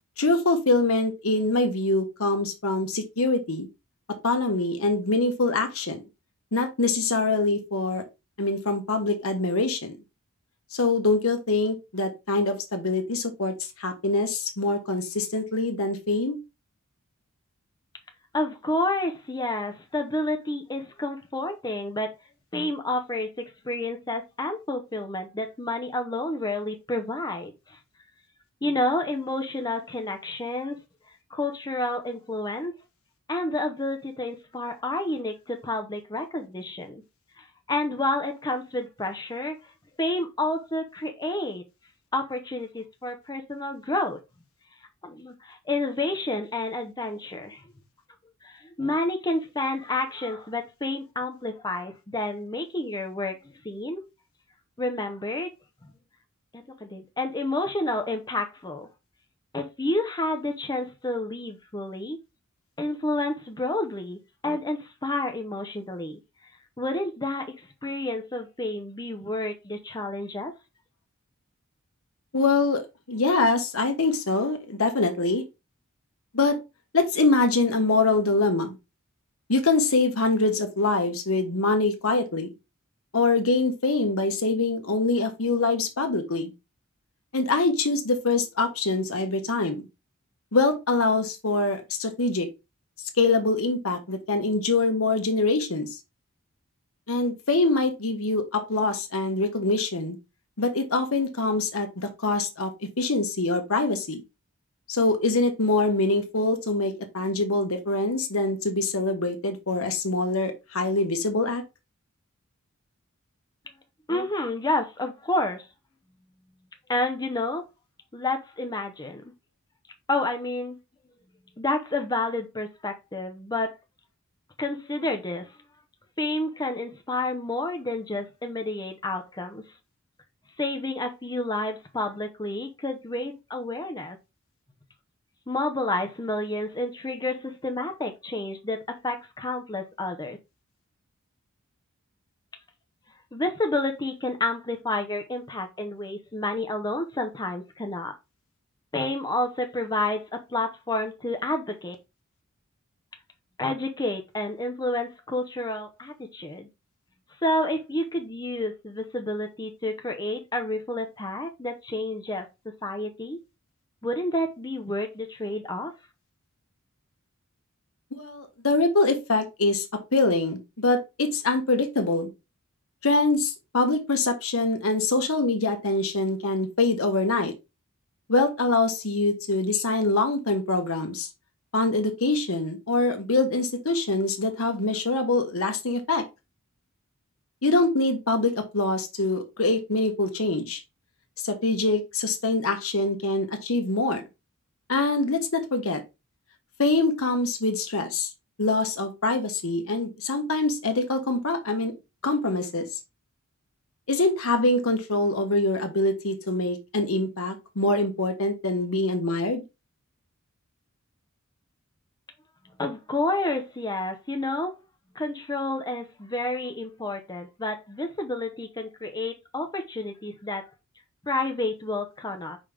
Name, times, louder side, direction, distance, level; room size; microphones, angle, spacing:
voice 1, 0.2-3.7 4.2-6.0 6.5-8.0 8.4-10.0 10.7-16.4 72.3-72.8 73.1-75.4 76.3-76.6 76.9-78.8 79.5-82.5 83.1-86.5 87.3-89.9 90.5-92.5 93.2-96.0 97.1-100.2 100.6-102.7 103.0-104.2 104.9-111.6 168.1-169.8 170.1-172.3 173.0-177.5 178.3-181.3 181.7-186.2 187.6-190.8 191.4-194.2 194.9-196.0 196.8-198.3 198.6-201.9 202.2-202.8 204.1-209.6, left 3 dB, 80° left, 1.3 m, -24 dB
voice 2, 18.3-22.1 22.5-27.8 28.6-30.8 31.3-32.7 33.3-37.0 37.4-39.6 40.0-41.6 42.1-44.2 45.0-47.6 48.4-54.0 54.8-55.5 56.5-58.9 59.5-62.2 62.8-66.2 66.8-70.5 114.1-115.7 116.9-117.6 118.1-119.2 120.1-120.8 121.6-123.7 124.6-125.5 126.2-129.6 130.6-134.2 135.5-140.4 143.3-148.1 148.9-152.0 153.6-156.7 157.4-162.4 162.8-163.4 164.0-165.9 212.8-214.7 215.1-220.7 221.2-222.6, left 2 dB, 20° left, 0.8 m, -29 dB
5.3 x 5.2 x 3.4 m
head